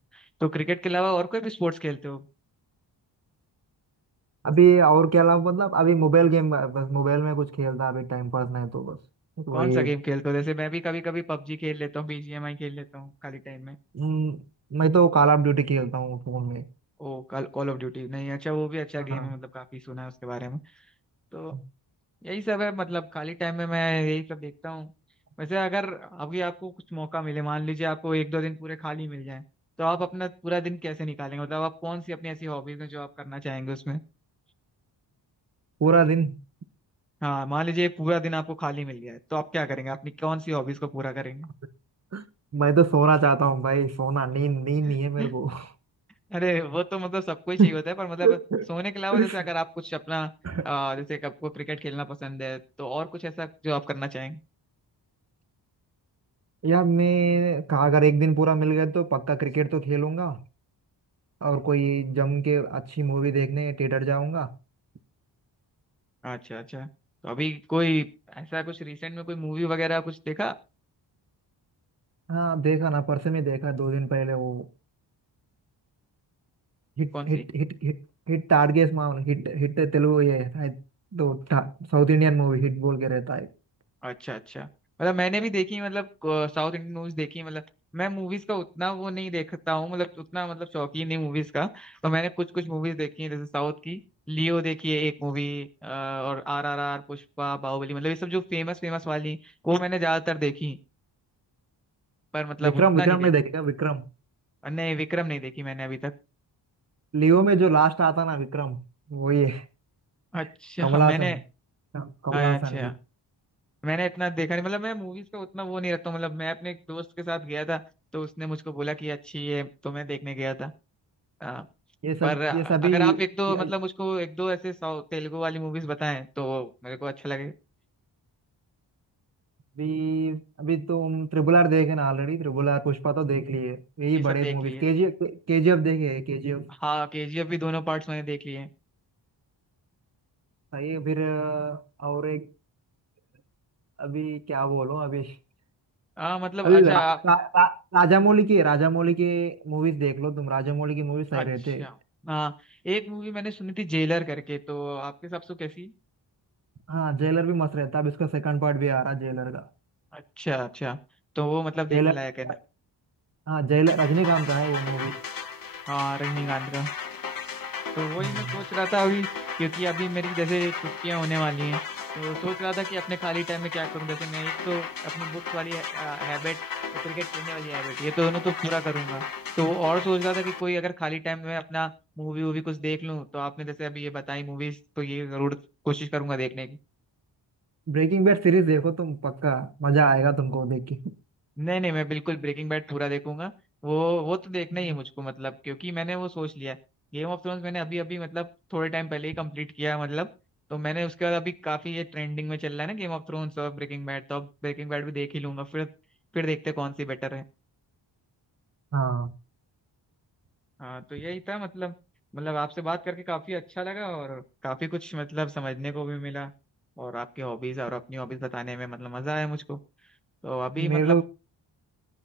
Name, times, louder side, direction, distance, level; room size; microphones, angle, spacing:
voice 1, 0.1-2.3 9.5-13.8 17.0-20.6 21.3-21.5 22.2-24.9 25.4-29.4 29.8-34.0 37.2-41.5 44.8-45.3 46.3-48.4 48.7-50.3 50.6-54.4 66.2-66.9 67.2-70.5 77.1-77.4 84.0-84.7 85.0-87.6 87.9-94.0 94.3-100.8 102.3-103.3 104.6-106.1 110.3-111.4 112.3-112.9 113.8-117.8 118.1-120.7 121.4-121.6 122.2-127.5 134.1-134.8 136.7-138.7 146.2-147.2 151.3-151.9 152.2-152.5 152.8-155.9 160.1-161.0 161.3-162.5 165.9-166.9 167.9-171.8 172.2-176.6 177.0-179.2 179.6-181.9 182.2-185.6 185.8-186.8 191.6-193.5 193.8-196.8 197.1-200.3 200.7-205.9 206.3-207.4 210.8-211.9 212.3-216.5 217.0-219.8 220.4-221.1, right 1 dB, ahead, 1.0 m, -30 dB
voice 2, 4.4-9.0 9.5-9.9 13.9-14.4 14.7-16.6 19.0-19.3 21.5-21.6 35.8-36.4 42.1-42.2 42.5-45.7 47.6-47.7 48.2-48.6 49.1-49.4 50.4-50.6 56.6-60.4 61.4-64.5 72.3-74.6 77.0-77.9 78.3-80.8 81.1-83.5 102.6-104.1 107.1-108.8 109.1-109.6 110.8-111.4 111.9-112.9 122.0-123.2 123.5-123.7 129.8-136.7 140.7-142.5 144.0-145.3 146.6-151.9 156.9-159.6 161.9-162.1 162.4-162.6 163.5-165.1 168.2-168.6 187.9-191.0 194.9-195.0 208.9-209.3 220.8-221.2, right 5 dB, 35° right, 1.1 m, -23 dB
sound 1, 163.9-180.6, left 6 dB, 50° left, 1.4 m, -35 dB
20.5 x 11.0 x 2.8 m
wide cardioid pair, 115°, 44 cm